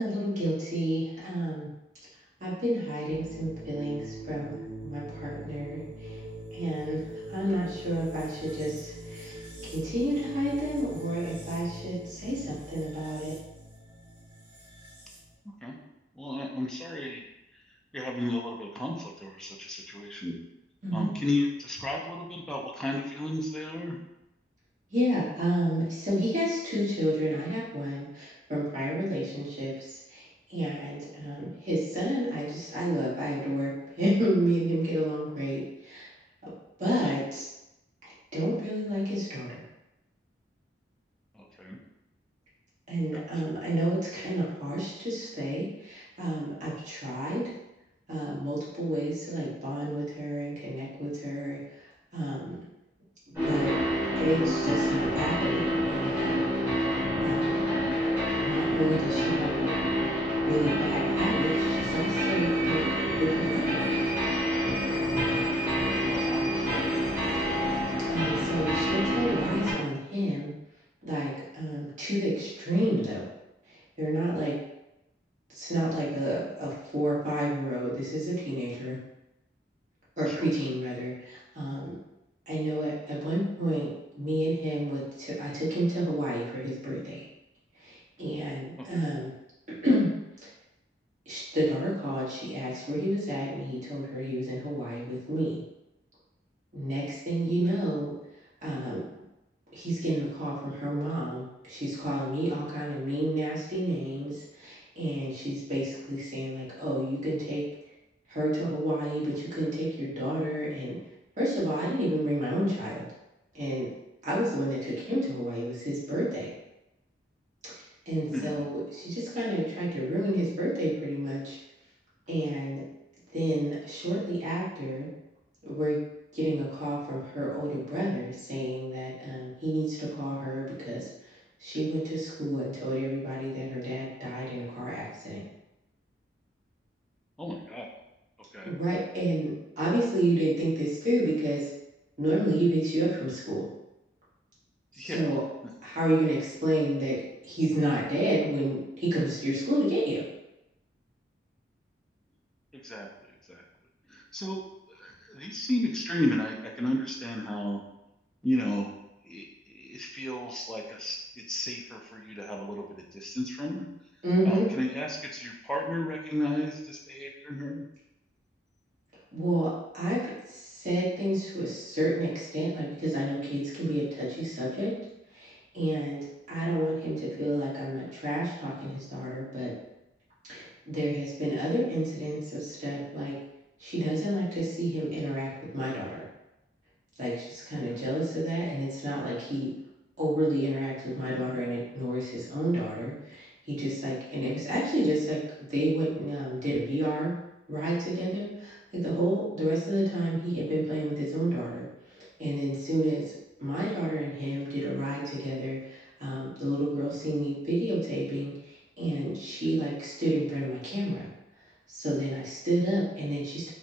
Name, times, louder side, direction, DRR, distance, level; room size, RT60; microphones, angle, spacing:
voice 1, 0.0-1.7 2.4-4.5 4.8-6.2 6.5-9.4 9.7-13.3 20.8-21.2 24.9-36.1 36.4-36.5 36.8-37.5 38.0-39.6 42.9-47.5 48.1-51.9 52.1-52.6 53.4-53.7 54.2-56.9 57.2-57.7 58.4-59.7 60.5-62.9 63.2-63.8 68.1-70.5 71.0-73.2 73.7-74.6 75.5-79.0 80.2-82.0 82.5-87.2 87.8-89.3 89.8-90.1 90.4-90.5 91.3-95.6 96.7-98.1 98.6-99.0 99.7-107.6 108.3-111.0 111.4-113.0 113.5-113.9 114.2-116.5 117.7-121.6 122.3-122.8 123.3-125.1 125.7-126.0 126.3-135.4 138.6-141.7 142.2-143.7 144.9-145.4 145.8-150.2 164.2-164.7 169.3-174.9 175.3-179.7 180.5-183.4 183.8-186.2 187.2-189.7 190.2-195.4 195.7-197.4 197.7-203.3 203.6-211.3 211.9-213.7, right 1 dB, 40° right, -8 dB, 1.1 m, -30 dB
sound 1, 3.1-15.3, right 1 dB, 75° right, 1.1 m, -43 dB
voice 2, 16.2-17.2 17.9-20.3 20.9-24.0 31.4-31.5 37.0-37.1 41.4-41.8 43.1-43.3 66.1-66.9 80.3-80.4 118.3-118.7 137.4-137.9 138.5-138.7 145.0-145.2 152.8-153.1 153.5-153.6 154.1-154.6 155.0-157.8 158.4-158.9 159.3-159.4 159.7-161.2 161.5-163.9 164.5-167.8 187.9-188.0, left 1 dB, 5° left, -2 dB, 0.3 m, -33 dB
sound 2, 53.3-69.7, equal, 10° right, 1.0 m, -28 dB
3.4 x 2.1 x 2.6 m, 0.90 s
head